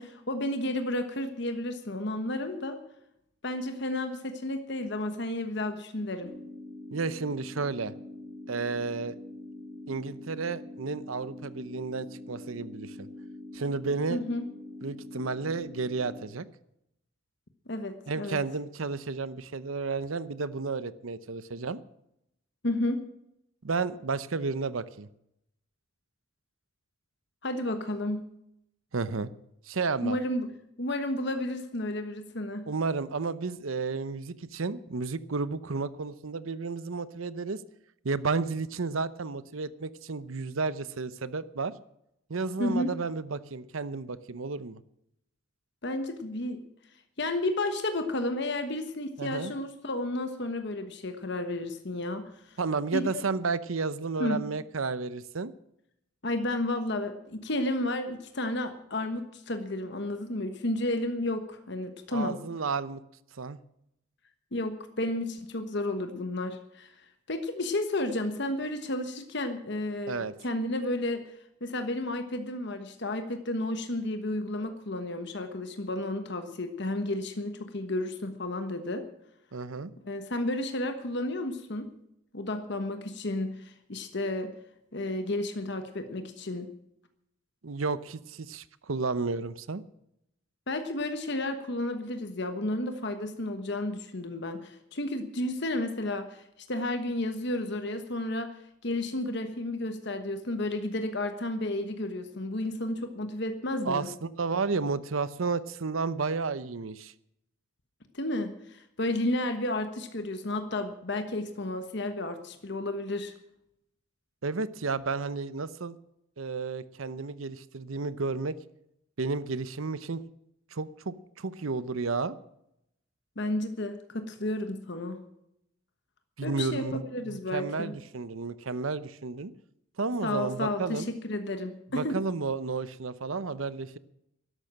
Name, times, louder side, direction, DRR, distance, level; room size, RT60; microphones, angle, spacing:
voice 1, 0.0-2.8 3.4-6.3 14.1-14.5 17.7-18.4 22.6-23.0 27.4-28.3 30.0-30.5 30.8-32.7 42.6-42.9 45.8-46.6 47.2-52.6 52.9-53.2 54.2-54.4 56.2-62.4 64.5-66.9 67.3-71.3 71.6-79.1 80.0-81.9 82.3-84.5 84.9-86.7 90.7-98.5 98.8-104.1 108.1-113.3 123.4-125.2 126.4-126.9 127.1-128.0 130.2-132.2, left 1 dB, 55° left, 7 dB, 1.3 m, -32 dB
sound 1, 6.2-16.2, left 1 dB, 35° right, 3.2 m, -44 dB
voice 2, 6.9-7.9 8.5-9.1 9.9-13.1 13.5-14.2 14.8-16.5 18.1-21.8 23.6-25.1 28.9-29.3 29.7-30.2 32.7-37.6 38.0-41.7 42.3-44.8 49.2-49.5 52.6-55.5 62.1-63.0 63.4-63.6 70.1-70.3 79.5-79.9 87.6-89.8 103.8-107.1 114.4-116.0 116.4-118.6 119.2-120.2 120.7-122.4 126.4-129.5 130.0-131.1 131.9-134.0, right 4 dB, 85° right, 16 dB, 0.8 m, -32 dB
12.5 x 12.0 x 7.5 m, 0.78 s
head